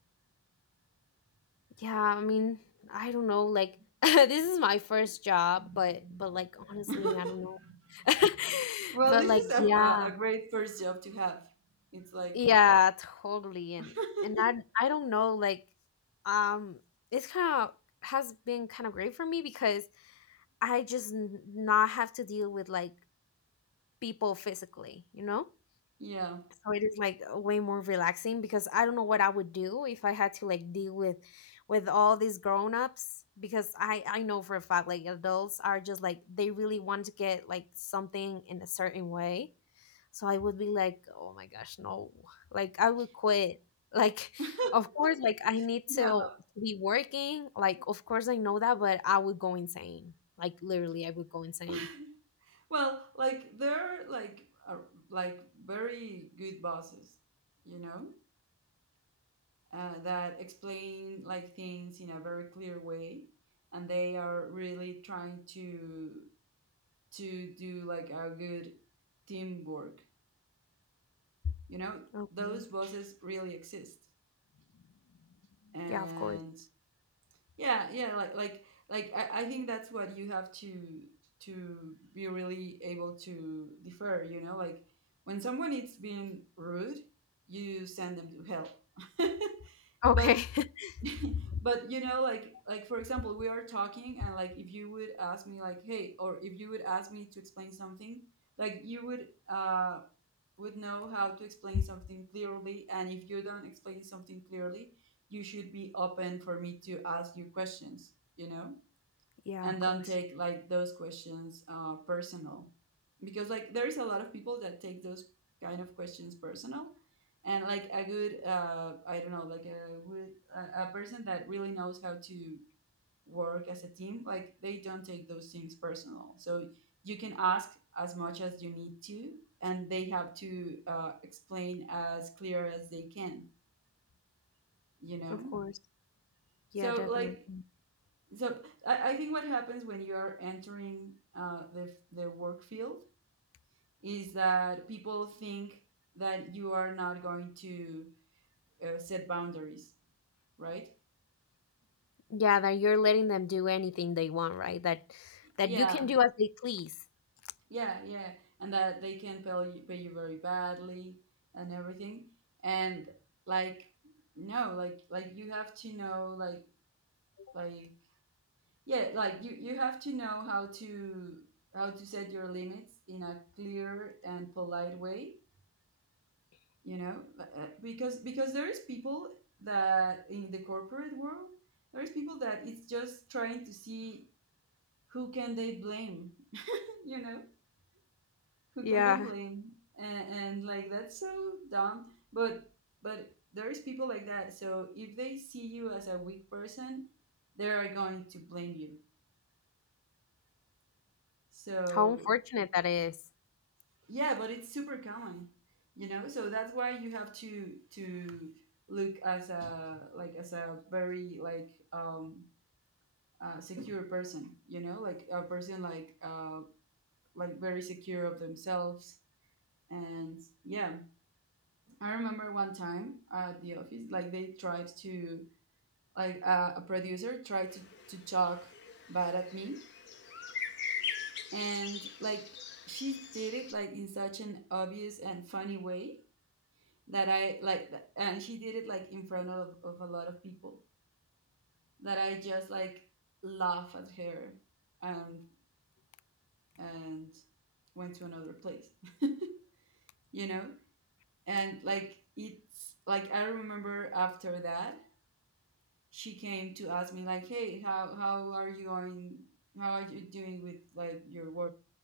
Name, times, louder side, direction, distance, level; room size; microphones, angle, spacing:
voice 1, 1.8-2.6 2.9-3.7 4.0-7.5 7.9-10.1 12.3-13.9 14.2-15.6 16.2-16.8 17.1-17.7 18.0-19.8 20.6-22.9 24.0-25.5 26.7-32.9 33.4-37.6 37.9-39.5 40.2-43.5 43.9-44.3 44.7-46.3 46.6-50.1 50.4-51.8 72.1-72.6 75.9-76.4 90.0-90.9 101.7-101.8 109.5-110.0 135.3-135.7 136.7-137.6 152.3-156.9 188.8-189.3 201.9-203.1, left 7 dB, 80° left, 0.4 m, -30 dB
voice 2, 5.6-6.2 6.7-8.1 8.9-11.5 11.9-12.4 13.8-14.5 26.0-26.5 44.4-44.8 45.0-45.1 45.9-46.4 51.7-52.2 52.5-57.1 57.6-58.1 59.7-63.3 63.7-66.3 67.1-68.8 69.3-70.0 71.7-73.9 75.7-76.7 77.6-81.1 81.4-84.8 85.3-87.0 87.5-90.4 91.0-98.2 98.6-100.1 100.6-104.9 105.3-108.1 108.4-108.8 109.6-112.7 113.2-115.3 115.6-116.9 117.4-122.6 123.3-126.7 127.0-133.5 135.0-135.6 136.8-137.4 138.3-143.0 144.0-145.8 146.1-148.1 148.8-149.9 150.6-150.9 155.6-156.1 157.7-161.2 161.5-162.3 162.6-163.2 163.5-163.9 164.4-166.7 167.5-167.9 168.9-171.5 171.7-175.4 176.8-181.6 181.9-184.3 185.1-187.5 188.8-192.7 193.0-197.1 197.6-199.0 201.5-202.3 204.1-205.5 206.0-208.6 208.9-212.5 213.4-216.7 217.3-219.1 219.9-221.1 222.0-225.5 226.1-228.7 229.1-229.9 231.5-232.6 232.9-236.2 237.1-240.8 242.0-243.0 243.4-244.6 245.0-245.4 246.8-247.4 248.0-249.6 250.3-250.8 251.5-255.1 256.1-259.4 259.7-261.7, right 4 dB, 60° right, 1.2 m, -37 dB
sound 1, 227.7-233.7, left 8 dB, 50° left, 1.1 m, -42 dB
8.8 x 5.2 x 7.1 m
head